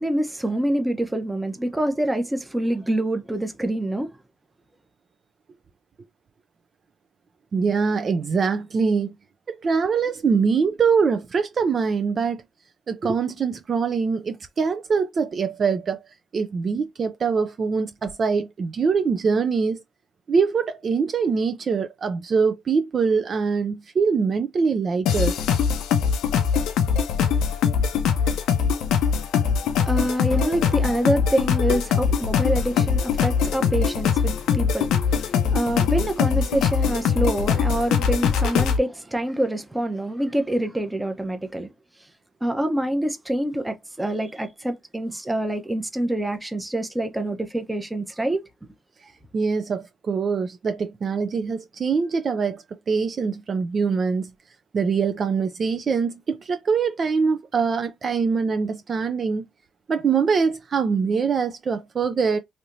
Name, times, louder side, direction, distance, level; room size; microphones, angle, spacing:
voice 1, 0.0-4.1 29.4-41.7 42.4-48.5, right 1 dB, 10° right, 0.7 m, -26 dB
voice 2, 7.5-9.1 9.5-12.4 12.9-16.0 16.3-19.8 20.3-25.3 49.3-54.3 54.7-59.4 59.9-62.4, right 5 dB, 45° right, 0.4 m, -23 dB
sound 1, 25.1-38.8, left 7 dB, 85° left, 0.5 m, -22 dB
3.2 x 2.8 x 2.6 m
cardioid pair, 90°, 0 cm